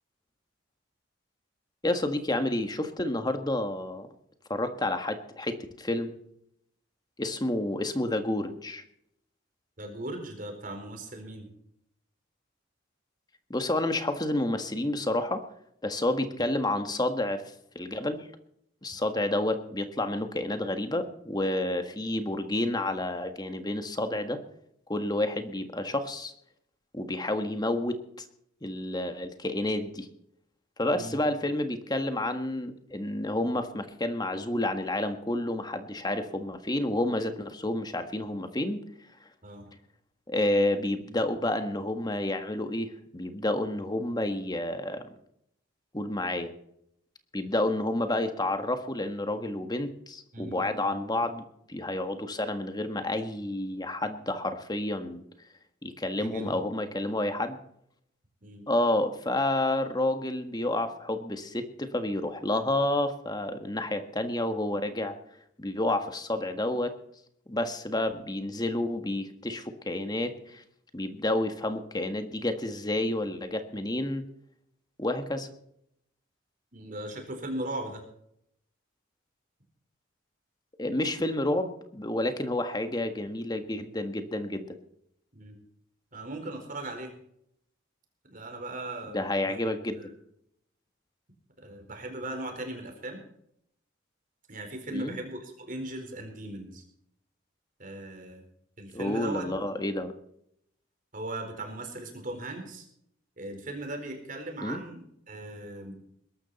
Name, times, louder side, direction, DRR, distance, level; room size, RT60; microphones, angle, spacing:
voice 1, 1.8-4.1 4.5-6.1 7.2-8.8 13.5-15.4 15.8-17.4 17.7-18.3 18.8-24.4 24.9-26.3 26.9-28.0 28.6-30.1 30.8-38.8 40.3-45.0 45.9-46.5 47.3-55.2 55.8-57.6 58.7-65.1 65.6-66.9 67.5-70.6 70.9-74.2 75.0-75.5 80.8-84.6 89.1-90.0 94.9-95.2 98.9-100.1 104.6-104.8, left 1 dB, 20° left, 7 dB, 1.6 m, -30 dB
voice 2, 9.8-11.5 30.9-31.2 39.4-39.7 50.3-50.8 56.2-56.6 58.4-58.7 76.7-78.0 85.3-85.6 86.1-87.1 88.3-89.6 89.9-90.1 91.6-93.2 94.5-96.8 97.8-98.4 98.8-99.4 101.1-102.9 103.4-106.0, right 1 dB, 45° right, 4 dB, 4.4 m, -38 dB
21.5 x 12.5 x 4.2 m, 0.72 s
head